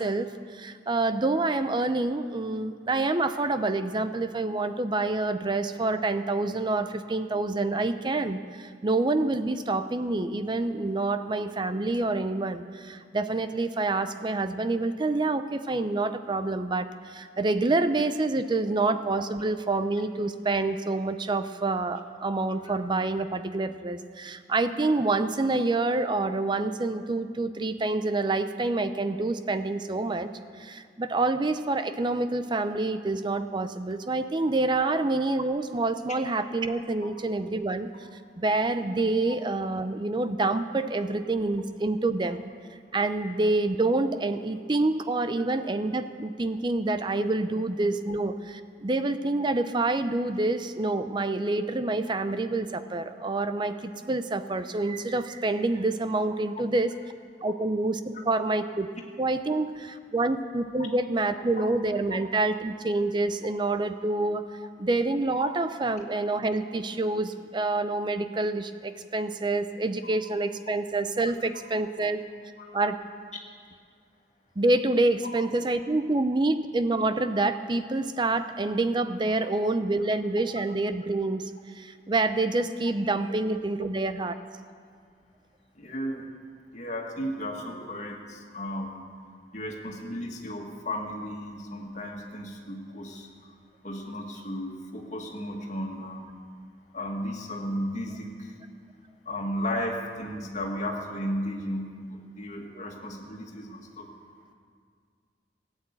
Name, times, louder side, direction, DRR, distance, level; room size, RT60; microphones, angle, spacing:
voice 1, 0.0-30.3 30.6-37.9 38.4-42.5 42.9-56.9 57.4-58.9 59.2-64.4 64.8-72.2 72.7-73.0 74.6-84.3, right 2 dB, 25° right, 10 dB, 0.5 m, -27 dB
voice 2, 85.7-86.3 86.7-89.0 89.5-93.3 93.8-96.3 96.9-98.6 99.2-104.1, equal, 40° left, 0 dB, 2.1 m, -34 dB
17.0 x 9.0 x 8.3 m, 2.1 s
head